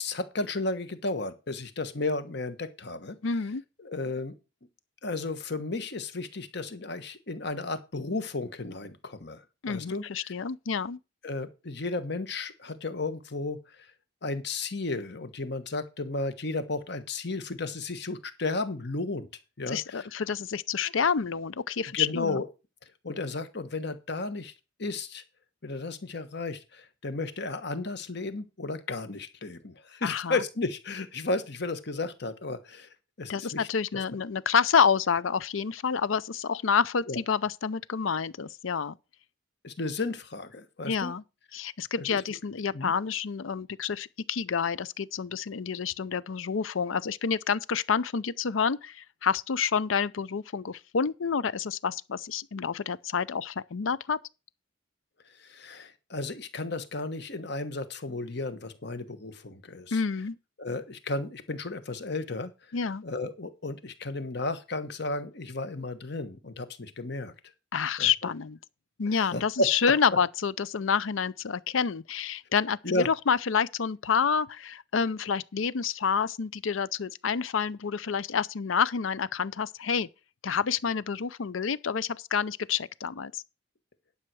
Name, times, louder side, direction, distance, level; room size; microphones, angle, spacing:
voice 1, 0.0-3.2 3.8-4.3 5.0-9.4 9.7-10.3 11.2-13.6 14.2-19.3 19.6-20.2 21.9-22.5 23.0-24.5 24.8-25.2 25.6-32.9 33.2-33.7 37.1-37.2 39.6-41.1 42.0-42.2 42.7-42.9 55.4-60.0 60.6-62.5 63.0-67.3 68.0-68.3 69.1-69.7 72.8-73.1, left 2 dB, 55° left, 1.3 m, -33 dB
voice 2, 3.2-3.6 9.6-11.0 19.7-22.4 30.0-30.4 33.3-39.0 40.9-41.2 41.5-54.2 59.9-60.4 62.7-63.0 67.7-68.6 69.0-80.1 80.4-83.4, left 6 dB, 80° left, 0.6 m, -28 dB
11.0 x 5.7 x 6.2 m
head